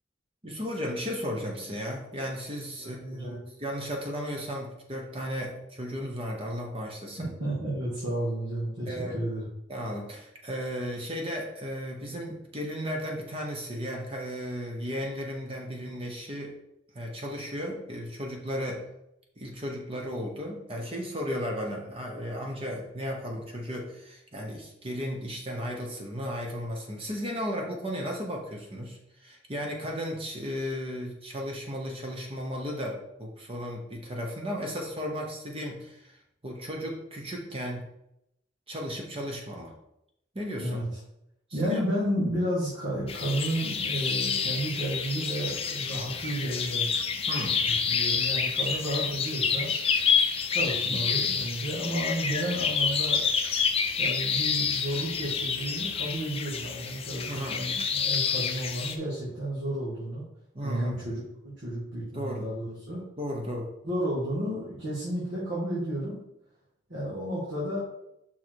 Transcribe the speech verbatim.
Yusuf Hocam bir şey soracağım size ya. Yani siz e, yanlış hatırlamıyorsam dört tane çocuğunuz vardı. Allah bağışlasın. Evet, sağ olun hocam. E, Teşekkür ederim. Sağ olun. E, şeyde e, bizim gelinlerden bir tanesi yani e, yeğenlerimden birinin eşi e, çalışıyor. E, çocukları ilk çocukları oldu. Yani şey soruyorlar bana. "A- e, amca ne yapalım çocuğu yani gelin işten ayrılsın mı ayrılmasın mı? Siz genel olarak bu konuya nasıl bakıyorsunuz? Yani kadın e, çalışmalı çalışmamalı da bu sorun bir tarafında ama esas sormak istediğim bu çocuk küçükken çalışıp çalışmama. Ne diyorsun? Evet. Siz Yani ne? ben biraz ka- kadının e, kendi tercihi ve rahatı üzerine Hmm. düşünüyorum. Yani kadın rahat ediyorsa çalışmalı bence, ama hani genel anlamda yani bir zorluk geçirdiğini kabul ediyorum. Yani hem çalışan Hmm. hem kadın olmanın gerçekten zor olduğunu, yani hem Hmm. çocuk çocuk büyütmenin daha Doğru. doğrusu Doğru doğru. zor olduğunu kesinlikle kabul ediyorum. Yani o noktada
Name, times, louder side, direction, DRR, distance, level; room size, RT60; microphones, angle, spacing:
voice 1, 0.4-7.3 8.9-9.3 9.7-16.6 16.9-18.8 19.4-36.2 36.4-37.8 38.7-39.7 40.3-40.8 41.5-41.8 47.3-47.6 50.9-51.0 57.2-57.6 60.5-61.0 62.1-62.5 63.2-63.7, equal, 30° right, 0 dB, 1.1 m, -35 dB
voice 2, 2.8-3.4 7.4-9.5 40.6-40.8 41.5-46.9 47.6-49.7 50.5-53.2 54.0-60.2 60.6-61.2 61.6-63.0 63.8-66.2 66.9-67.8, right 1 dB, 75° right, -8 dB, 2.1 m, -32 dB
sound 1, 43.1-58.9, left 6 dB, 30° left, 0.6 m, -28 dB
5.7 x 4.7 x 4.7 m, 0.81 s
head